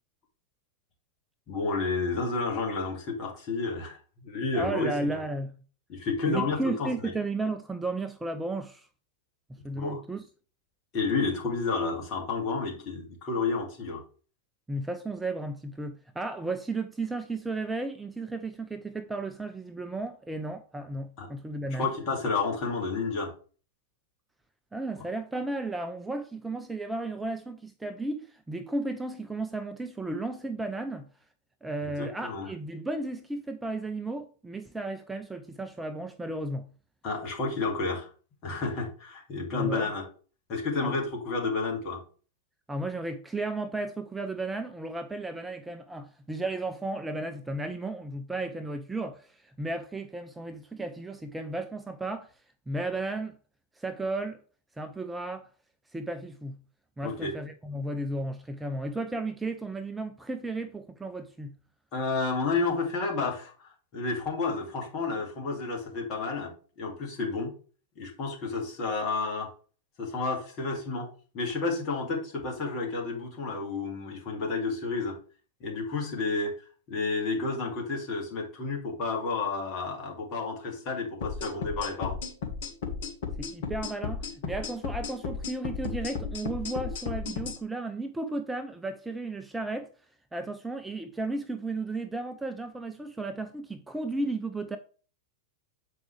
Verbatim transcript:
Bon, les As de la jungle, là, donc c'est parti. Lui, euh, Oh moi là aussi, là. il fait que Mais dormir tout le que temps, fait ce cet mec. animal en train de dormir sur la branche? On se le demande Bon. tous. Et lui, il est trop bizarre, là. C'est un pingouin, mais qui est colorié en tigre. Une façon zèbre un petit peu. Ah, voici le petit singe qui se réveille. Une petite réflexion qui a été faite par le singe visiblement. Et non, ah non, un Ah. truc de Je crois banal. qu'il passe à leur entraînement de ninja. Ah, ça a l'air pas mal là. On voit qu'il commence à y avoir une relation qui s'établit, des compétences qui commencent à monter sur le lancer de banane. Euh, ah, et Exactement. des bonnes esquives faites par les animaux, mais ça arrive quand même sur le petit singe sur la branche malheureusement. Ah, je crois qu'il est en colère. Il est plein de Ouais. bananes. Est-ce que tu aimerais être recouvert de bananes, toi? Alors moi, j'aimerais clairement pas être recouvert de banane. On le rappelle, la banane est quand même un. Déjà, les enfants, la banane, c'est un aliment. On ne joue pas avec la nourriture. Mais après, quand même, s'enlever des trucs à la figure, c'est quand même vachement sympa. Mais la banane, ça colle, c'est un peu gras, c'est pas fifou. Moi, je Ok. préférerais qu'on envoie des oranges, très clairement. Et toi, Pierre-Louis, quel est ton aliment préféré pour qu'on te l'envoie dessus? Euh, mon aliment préféré, bah, pff, les framboises. Franchement, la framboise, déjà, ça fait pas mal. Et en plus, c'est bon. Et je pense que ça, ça, ça s'en va assez facilement. Mais je sais pas si t'as en tête ce passage de la guerre des boutons, là, où ils font une bataille de cerises. Et du coup, c'est les, les, les gosses d'un côté se, se mettent tout nus pour pas avoir à, à- pour pas rentrer sale et pour pas se faire gronder par les parents. C'est hyper malin. Mais attention, attention, priorité au direct. On revoit sur la vidéo que là, un hippopotame va tirer une charrette. Attention. Et Pierre-Louis, est-ce que vous pouvez nous donner davantage d'informations sur la personne qui conduit l'hippopotame?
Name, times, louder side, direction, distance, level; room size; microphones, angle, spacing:
voice 1, 1.5-4.9 5.9-7.1 9.8-10.0 10.9-14.0 21.2-21.3 21.8-23.3 32.0-32.5 37.0-38.1 38.4-40.1 40.5-42.0 57.0-57.3 61.9-66.5 66.8-67.5 68.0-69.5 70.0-75.2 75.6-76.5 76.9-82.2, left 3 dB, 40° left, 2.3 m, -31 dB
voice 2, 4.5-5.5 6.3-8.9 9.5-10.2 14.7-21.9 24.7-31.1 31.6-36.7 39.5-39.9 40.8-41.0 42.7-53.4 53.7-54.4 54.7-55.5 55.9-56.5 57.0-61.6 83.4-94.8, right 2 dB, 10° right, 0.5 m, -34 dB
sound 1, 81.2-87.6, left 5 dB, 55° left, 1.3 m, -34 dB
7.7 x 4.7 x 3.3 m
figure-of-eight pair, 90°, 0 cm